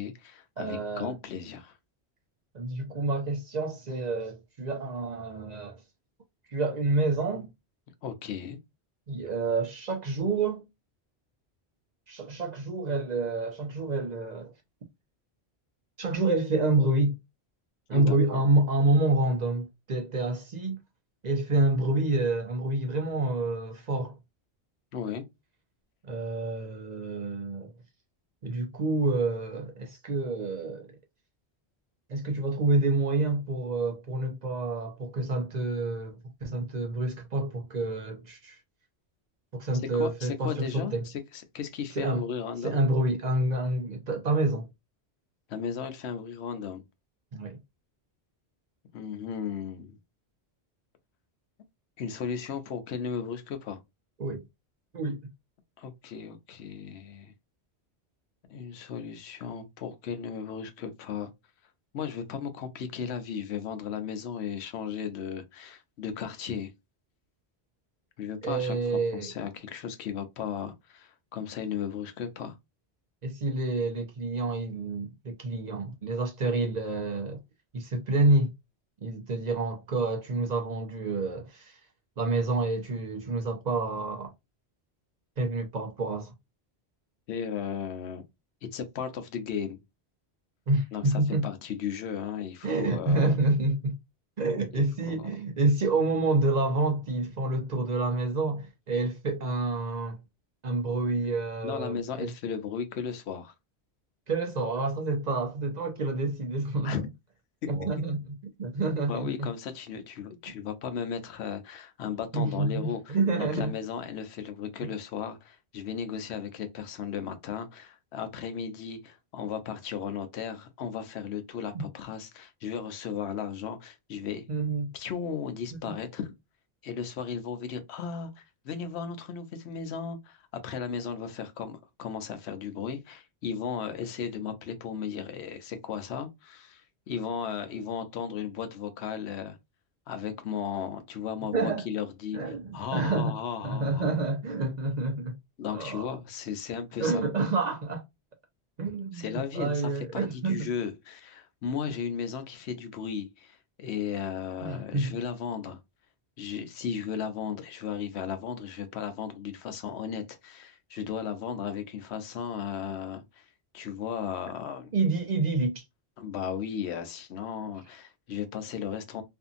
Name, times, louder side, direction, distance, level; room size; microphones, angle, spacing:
voice 1, 0.0-1.8 8.0-8.6 17.9-18.4 24.9-25.3 39.9-42.8 45.5-46.8 48.9-50.0 52.0-53.8 55.8-57.3 58.5-61.3 61.9-66.7 68.2-68.8 69.1-72.6 87.3-88.2 88.6-89.8 90.9-93.3 94.7-95.3 101.6-103.5 106.8-107.1 107.6-107.7 109.1-124.5 124.9-126.3 126.8-139.6 140.1-144.1 145.6-147.2 149.1-155.8 156.4-163.5 163.7-164.9 166.2-169.2, left 7 dB, 80° left, 0.9 m, -35 dB
voice 2, 0.6-1.2 2.5-5.8 6.5-7.5 9.1-10.6 12.1-14.5 16.0-17.1 17.9-20.8 21.2-24.2 26.1-27.7 28.4-30.9 32.1-38.6 39.5-41.0 42.0-42.2 42.6-44.7 47.3-47.6 54.2-54.4 54.9-55.2 68.4-69.3 73.2-77.4 77.7-78.5 79.0-81.8 82.2-84.3 85.4-86.3 90.7-91.5 92.6-94.0 94.4-100.2 100.6-102.3 104.3-107.0 107.7-109.5 112.3-113.7 121.7-121.9 124.5-124.9 141.5-141.8 142.3-143.3 143.6-145.4 145.7-146.1 147.0-148.0 148.8-150.7 154.6-155.1 164.9-165.8, right 2 dB, 50° right, 0.6 m, -28 dB
2.7 x 2.5 x 2.4 m
omnidirectional pair, 1.1 m